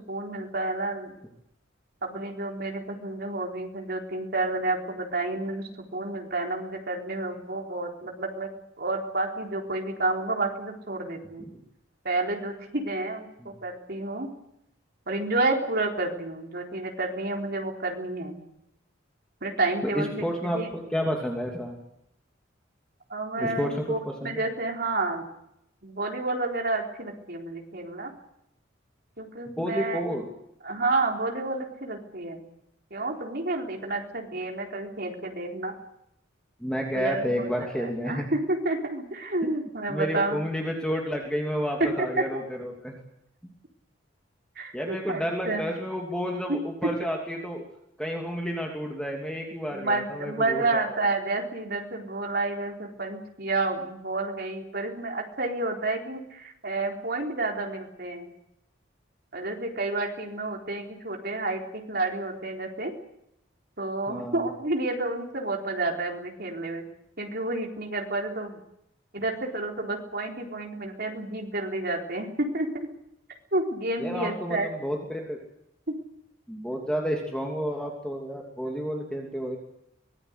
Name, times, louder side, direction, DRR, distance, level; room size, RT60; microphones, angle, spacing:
voice 1, 0.1-1.1 2.0-8.5 8.8-11.5 12.0-14.3 15.1-18.4 19.4-20.1 20.4-20.7 23.1-25.3 25.8-28.1 29.2-30.2 30.6-32.4 32.9-35.7 36.9-40.4 41.8-42.3 44.6-45.6 46.5-46.6 49.7-58.3 59.3-62.9 63.8-66.8 67.2-68.6 69.1-72.9 73.5-74.7, right 2 dB, 55° right, 1 dB, 4.1 m, -30 dB
voice 2, 19.9-21.8 23.4-24.4 29.5-30.3 36.6-38.2 39.9-42.9 43.4-43.5 44.7-47.7 48.0-50.8 64.1-64.4 74.0-75.4 76.5-79.6, equal, 5° left, 0 dB, 2.9 m, -30 dB
24.0 x 19.5 x 8.3 m, 0.80 s
head